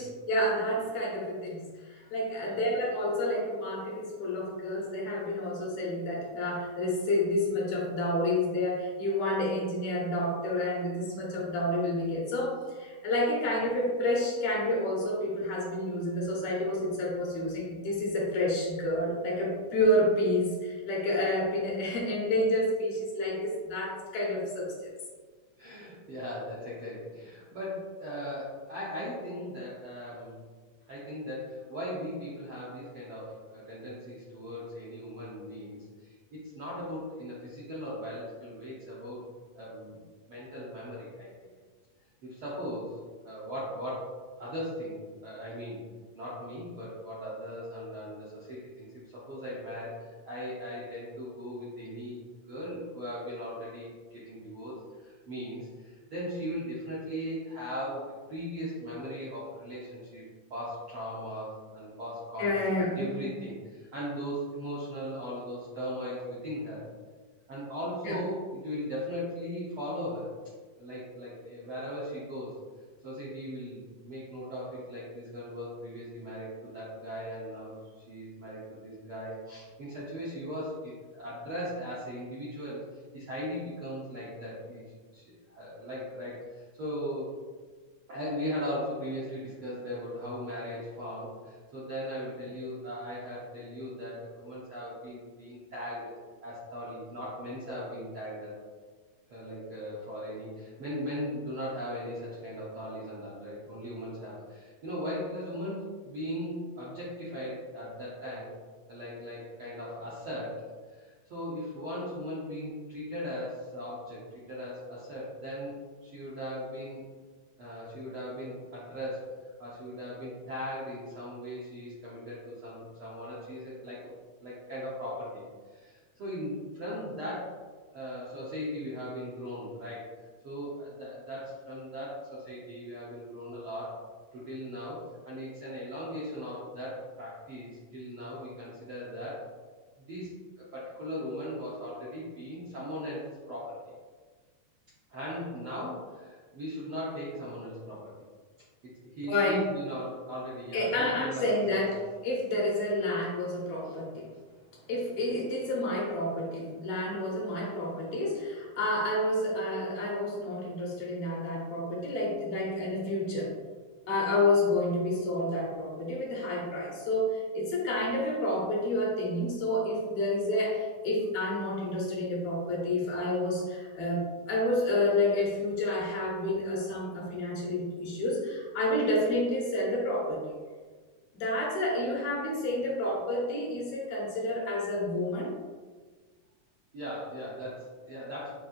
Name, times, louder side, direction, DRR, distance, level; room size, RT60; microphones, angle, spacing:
voice 1, 0.0-24.9 62.4-63.4 68.0-68.1 149.3-149.6 150.7-152.0 152.2-154.3 154.9-163.5 164.1-180.5 181.3-185.5, left 1 dB, 80° left, -3 dB, 1.3 m, -29 dB
voice 2, 1.9-2.7 25.6-30.4 30.9-39.2 39.5-40.0 40.3-41.3 42.2-43.0 43.2-44.1 44.4-45.0 45.2-45.8 46.1-52.2 52.5-60.2 60.5-66.9 67.5-70.3 70.8-72.5 73.0-84.8 85.1-87.3 88.1-96.1 96.4-98.6 99.3-108.5 108.9-110.7 111.0-117.0 117.6-124.0 124.4-125.4 125.7-127.6 127.9-130.1 130.4-133.9 134.3-139.4 140.0-140.3 140.6-143.8 145.1-148.1 148.8-152.0 153.8-153.9 154.9-155.1 186.9-188.5, equal, 80° right, -8 dB, 1.2 m, -38 dB
7.3 x 2.8 x 2.5 m, 1.4 s
omnidirectional pair, 3.8 m